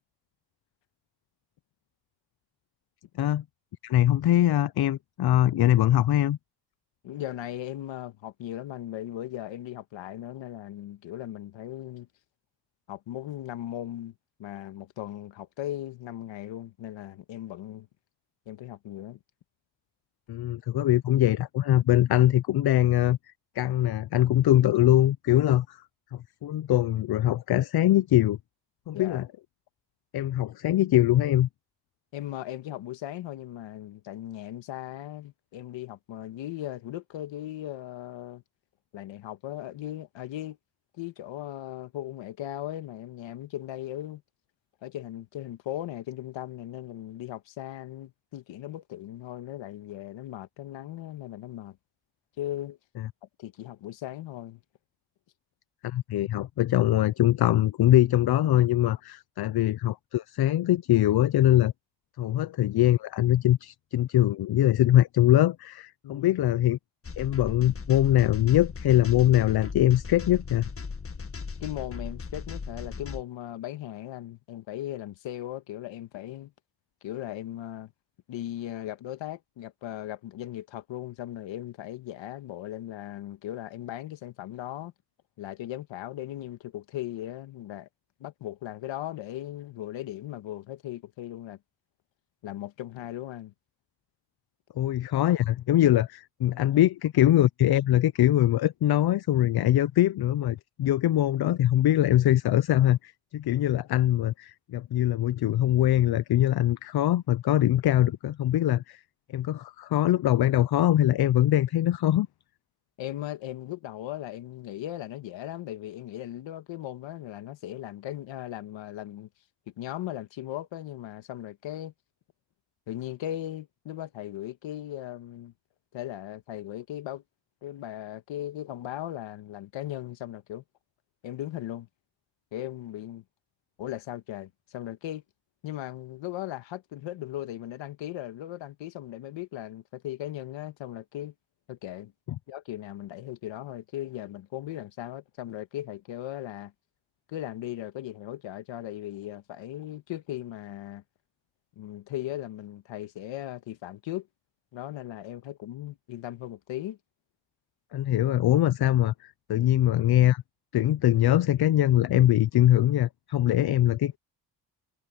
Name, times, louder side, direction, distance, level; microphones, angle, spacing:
voice 1, 3.1-3.4 3.8-6.4 20.3-23.2 23.6-25.8 26.1-28.4 28.9-29.3 30.1-31.5 55.8-61.7 62.2-66.8 67.2-70.7 94.8-109.0 109.3-112.3 157.9-160.4 160.7-164.2, left 13 dB, 55° left, 0.7 m, -22 dB
voice 2, 7.0-12.1 12.9-17.9 18.5-19.2 28.9-29.2 32.1-38.4 38.9-40.6 41.0-44.2 44.8-51.8 52.4-52.8 53.4-54.6 66.0-66.3 71.6-76.5 77.0-77.9 78.3-84.9 85.4-87.9 88.2-91.6 92.4-93.5 113.0-119.3 119.8-121.9 122.9-125.5 125.9-127.2 127.6-130.6 131.2-131.9 132.5-133.2 133.8-135.2 135.6-141.3 141.7-142.1 142.5-146.7 147.3-151.0 151.8-154.3 154.7-157.0, left 13 dB, 80° left, 1.7 m, -38 dB
sound 1, 67.0-73.2, left 5 dB, 30° left, 1.8 m, -38 dB
cardioid pair, 70°, 44 cm